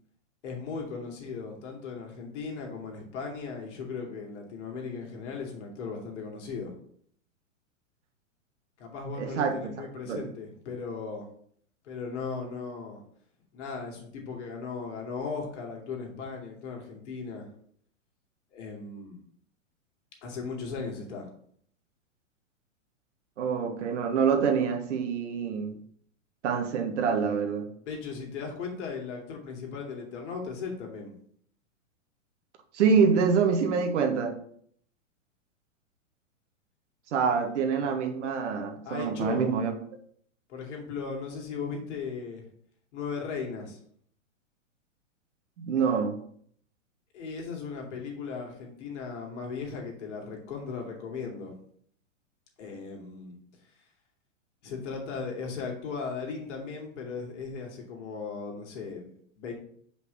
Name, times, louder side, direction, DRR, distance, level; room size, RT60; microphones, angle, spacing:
voice 1, 0.4-6.7 8.8-11.3 11.8-13.0 13.5-17.5 18.5-19.2 20.2-21.3 27.8-31.1 37.3-37.5 37.8-38.0 38.8-39.5 40.5-42.4 42.9-43.8 47.1-51.5 52.6-53.4 54.6-59.5, left 5 dB, 65° left, 1 dB, 2.6 m, -37 dB
voice 2, 9.2-9.7 10.0-10.3 23.4-25.8 26.4-27.7 32.7-34.3 37.1-39.8 45.6-46.2, right 6 dB, 65° right, 5 dB, 1.5 m, -26 dB
5.4 x 5.0 x 6.2 m, 0.62 s
hypercardioid pair, 120°, 39 cm